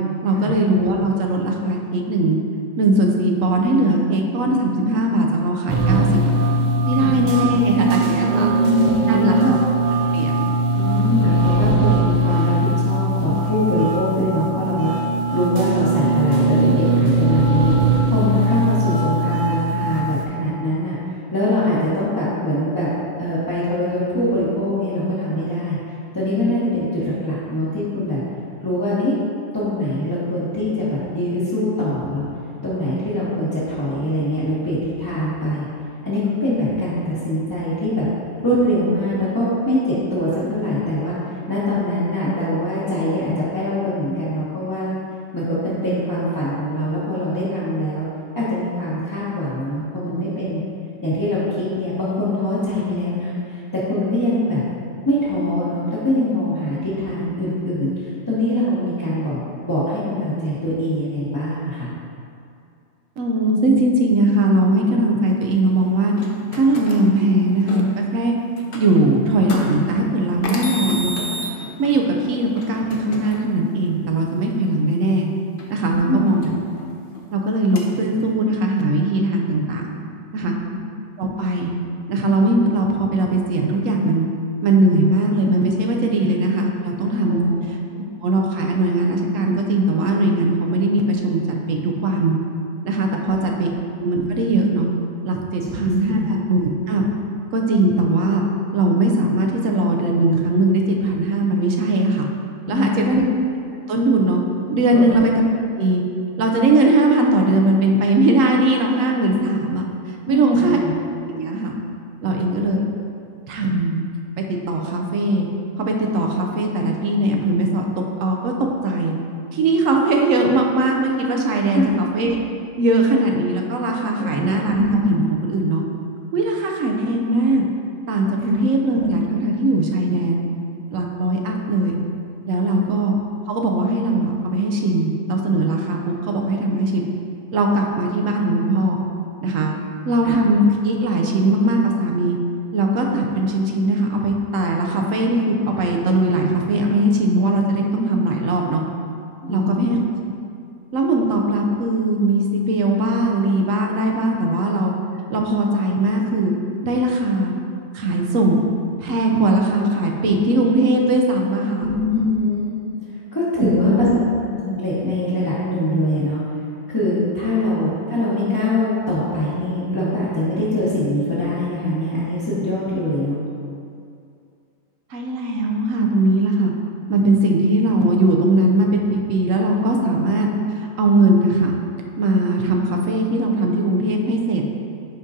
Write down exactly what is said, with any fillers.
เราก็เลยรู้ว่าเราจะลดราคาเค้กหนึ่ง หนึ่งส่วนสี่ปอนด์ให้เหลือเค้กก้อนสามสิบห้าบาทจากเราขายเก้าสิบไม่ได้แน่ๆค่ะอันเนี้ยค่ะการรับผิดเปลี่ยนก็คือความรับผิดชอบของผู้บริโภคด้วยเนาะว่าเรารู้ว่าเราใส่อะไรแล้วเด็กๆขนาดนี้พอมันเข้ามาสู่สงครามราคาแบบขนาดนั้นน่ะแล้วเราอาจจะต้องแบบเหมือนแบบเอ่อไปทรยศผู้บริโภคเนี่ยเราก็ทำไม่ได้ตอนนี้ก็น่าจะเป็นจุดหลักๆเนาะที่คุณแบบรู้ว่านี่ตรงไหนเราควรที่จะแบบยื้อสู้ต่อเนาะตรงไหนที่เราควรจะถอยอะไรเงี้ยเราเปลี่ยนทิศทางไปอันนี้ก็เป็นแบบการตัดสินใจที่แบบรวดเร็วมากแล้วก็ไม่เจ็บตัวสักเท่าไหร่แต่ว่าณตอนนั้นน่ะเราว่าใจอาจจะแป้วไปเหมือนกันเนาะเพราะว่าเหมือนกับมันเป็นความฝันของเราแล้วพอเราได้ทำแล้วอาจจะมีความคาดหวังเนาะเพราะมันไม่เป็นอย่างที่เราคิดเนี่ยบางคนท้อใจไปแล้วนะแต่คุณก็ยังแบบไม่ท้อเนาะแล้วก็ยังมองหาทิศทางอื่นๆตรงนี้เรามีการบอกบอกให้กำลังใจตัวเองยังไงบ้างนะคะอืมซึ่งจริงๆนะคะเราให้กำลังใจตัวเองเรามองว่าถ้าเรายอมแพ้นะคะก็แค่อยู่ถอยหลังแต่ถ้าเกิดเราไม่ยอมไม่อยู่กับที่เราก็ก้าวไปข้างหน้าเท่านั้นเองแต่เราจะไม่ถอยหลังแน่ๆนะคะเราก็มองเราก็เลยลุกขึ้นสู้นะคะหาวิธีทางต่างๆนะคะต่อไปนะคะเราไม่เราพอไปเราไปเสี่ยงทุกอย่างมันมันเหนื่อยมากเลยมันไม่ใช่ว่าจะดีเลยนะคะเราต้องทำเพราะเราขายหน่วยงานราชการก็จริงแต่ว่าหน่วยงานเขาไม่ได้มีประชุมจัดเบรกทุกวันนะคะแต่พอจัดเบรกมันก็ได้เยอะเนาะหลักเจ็ดพันห้าพันหมื่นอัพก็จริงแต่ว่าเราไม่สามารถที่จะรอเดือนหนึ่งครั้งหนึ่งได้เจ็ดพันห้ามันไม่ใช่ค่ะแล้วหาเจ็ดพันต้นทุนเนาะเดือนหนึ่งเราไปกำไรเราจะได้เงินห้าพันต่อเดือนมันเป็นไปไม่ได้นี่เราห้าหมื่นสามอ่ะไม่รวมค่าอย่างเงี้ยค่ะเราเองก็เลยทำไปติดต่อคาเฟ่พอไปติดต่อคาเฟ่แต่ละที่ในอำเภอแม่สอดตกออกก็ตกใจที่นี่คาเฟ่เยอะมากๆไม่คิดว่าชายแดนจะคาเฟ่เยอะขนาดนี้แล้วก็ราคาขายหน้าร้านทำผิดของคนอื่นเนาะอุ้ยราคาขายแพงมากต่างจากกรุงเทพเลยนะทั้งที่อยู่ชายแดนหลักร้อยอัพเลยแล้วเราก็เขาก็บอกว่าให้เราเอาไปให้ชิมเราเสนอราคาปุ๊บเขาบอกให้ทำให้ชิมเรากลับมาที่บ้านของคุณพ่อนะคะเราทำอีกหลายชิ้นมากๆกับสามีเราก็ตัดเป็นชิ้นๆนะคะเอาไปแต่ละคาเฟ่นี่คือเอาไปตะลุยหลายคาเฟ่เอาไปให้ชิมเพราะว่าเราจะได้ต้องทำหลายรอบเนาะเราก็ไม่ให้แล้วผลตอบรับคือมีซีเฟลบ้างดีบ้างได้บ้างแต่ว่าเราเราพอใจมากคือได้ราคาขายส่งแพงกว่าราคาขายปลีกที่กรุงเทพด้วยซ้ำนะคะก็ถือว่าประสบความสำเร็จในระดับหนึ่งเลยเนาะคือถ้าเราถ้าเราไม่ก้าวต่อไปนี่เราอาจจะไม่ได้เจอสิ่งนี้ก็ได้นะคะเนี่ยอันนี้สุดยอดเลยใช่แล้วค่ะตรงนี้แหละค่ะมันเป็นสิ่งที่เราอยู่ตรงนั้นมาเป็นปีๆแล้วเราก็สามารถเอาเงินนะคะมาทำคาเฟ่ที่เราทำที่กรุงเทพให้เสร็จ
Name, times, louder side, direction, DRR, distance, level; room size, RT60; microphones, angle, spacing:
voice 1, 0.2-2.4 2.8-6.1 6.8-8.5 9.1-9.4 10.1-10.5 63.2-66.1 66.5-68.3 68.7-71.1 71.8-75.3 75.7-76.5 77.3-79.9 80.3-80.6 81.2-81.8 82.1-84.3 84.6-87.4 88.2-91.4 91.7-92.4 92.8-93.7 94.0-94.9 95.2-97.1 97.5-98.4 98.7-102.3 102.7-103.2 103.9-104.4 104.7-105.5 105.8-106.0 106.4-109.8 110.3-110.8 111.2-111.8 112.2-112.8 113.5-114.0 114.5-115.5 115.9-117.8 118.2-118.5 118.8-119.1 119.5-122.4 122.8-125.8 126.3-127.7 128.1-130.4 130.9-132.0 132.5-133.2 133.5-137.1 137.5-139.0 139.4-142.4 142.7-148.8 149.5-150.0 150.9-154.9 155.3-156.5 156.8-157.5 157.9-158.7 159.0-161.9 163.6-164.3 167.5-167.6 168.1-168.2 175.1-176.7 177.1-180.5 180.8-181.7 182.2-184.6, right 2 dB, 80° right, 1 dB, 1.1 m, -19 dB
sound 1, 5.7-20.3, right 2 dB, 55° right, 0.5 m, -20 dB
voice 2, 5.8-6.2 7.0-7.1 8.3-9.5 10.7-14.9 15.3-21.0 21.3-22.9 23.2-25.8 26.1-28.2 28.6-29.1 29.5-32.3 32.6-35.7 36.0-38.1 38.4-44.9 45.3-48.1 48.4-50.6 51.0-54.6 55.0-61.9 70.3-70.4 76.0-76.3 80.4-80.8 87.3-88.0 93.3-93.4 96.1-96.3 102.6-103.2 104.9-105.2 110.2-110.9 112.2-112.7 121.7-121.9 124.2-124.5 128.4-128.5 132.6-132.9 140.2-140.3 149.4-149.9 161.8-162.8 163.3-164.1 164.5-166.4 166.9-173.4, left 1 dB, 20° left, -11 dB, 0.8 m, -23 dB
sound 2, 65.7-67.8 68.6-69.0 69.5-69.8 70.4-73.7 75.6-77.2 77.7-78.3, left 1 dB, 50° left, 0.8 m, -33 dB
9.9 x 3.6 x 2.7 m, 2.4 s
omnidirectional pair, 1.3 m